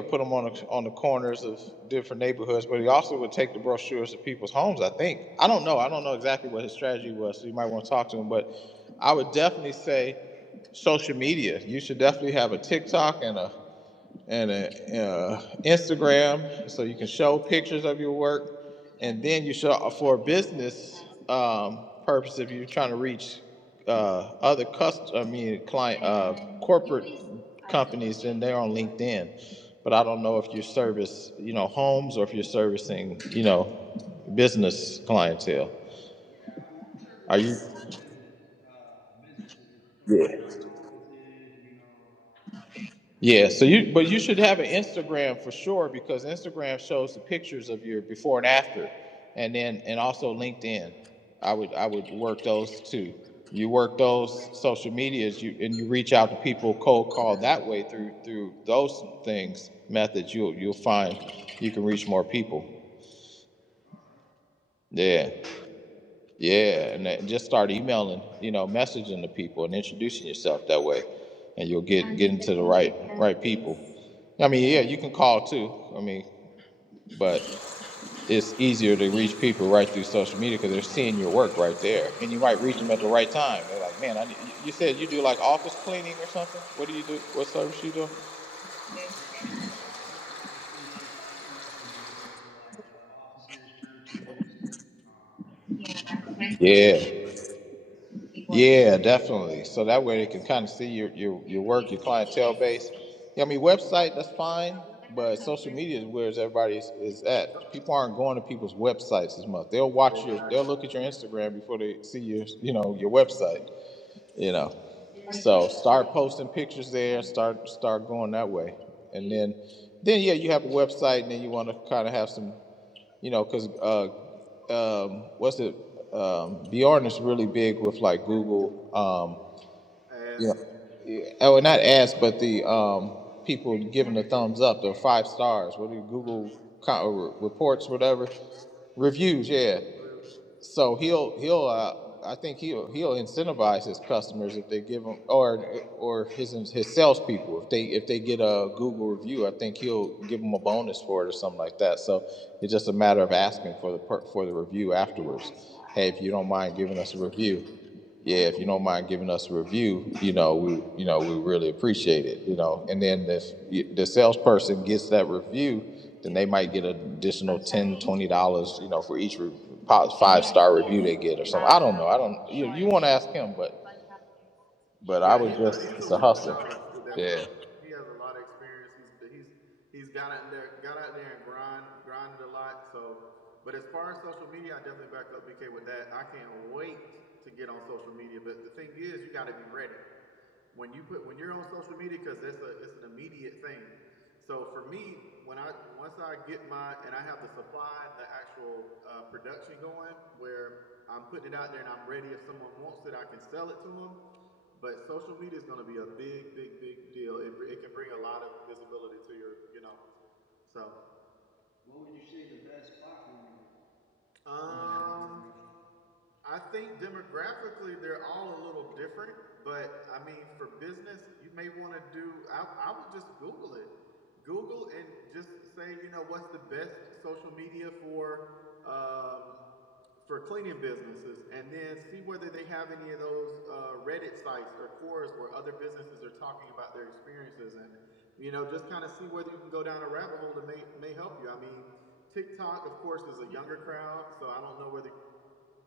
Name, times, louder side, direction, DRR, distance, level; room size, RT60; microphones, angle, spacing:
voice 1, 0.0-1.6 1.9-8.4 9.0-10.1 10.7-13.5 14.3-18.4 19.0-21.8 22.1-23.4 23.9-29.6 29.8-35.7 37.3-37.6 37.9-38.0 40.1-40.4 42.5-42.9 43.2-48.9 49.4-50.9 51.4-53.1 53.5-59.0 59.3-61.2 61.6-62.6 64.9-65.5 66.4-71.0 71.6-73.8 74.4-76.2 77.1-85.6 85.9-86.5 86.8-88.1 88.9-89.7 94.6-94.7 95.7-97.1 98.1-102.8 103.4-107.5 107.9-113.6 114.4-114.7 115.2-118.7 119.1-119.5 120.0-122.5 123.2-124.1 124.7-125.7 126.1-129.4 130.4-130.5 131.0-133.1 133.5-136.5 136.8-138.4 139.0-139.8 140.7-141.9 142.2-152.2 152.6-157.6 158.2-165.8 166.2-173.7 175.0-175.7 176.1-176.5 177.2-177.4, equal, ahead, 13 dB, 0.4 m, -25 dB
voice 2, 36.3-38.3 38.6-42.5 43.6-44.4 54.5-54.7 55.9-56.3 63.8-64.2 65.2-66.2 89.0-94.6 95.0-95.5 95.8-97.1 102.2-102.3 115.1-115.7 156.6-157.6 211.8-213.7 214.6-215.5, left 1 dB, 75° left, -3 dB, 2.3 m, -51 dB
Stream, 77.3-92.3, left 1 dB, 35° left, 5.2 m, -41 dB
voice 3, 82.5-83.0 107.5-107.6 110.1-110.5 112.5-112.6 112.9-113.0 130.1-130.4 136.2-136.5 139.7-140.2 148.8-149.2 175.2-177.5 177.8-179.5 179.9-183.2 183.6-187.0 187.4-190.0 190.7-193.9 194.5-200.7 201.1-204.2 204.8-210.0 210.7-210.9 214.4-215.5 216.4-223.9 224.4-227.0 227.2-228.4 228.8-229.5 230.3-241.9 242.3-245.1, right 3 dB, 80° right, -1 dB, 1.1 m, -40 dB
20.0 x 16.5 x 9.3 m, 2.9 s
head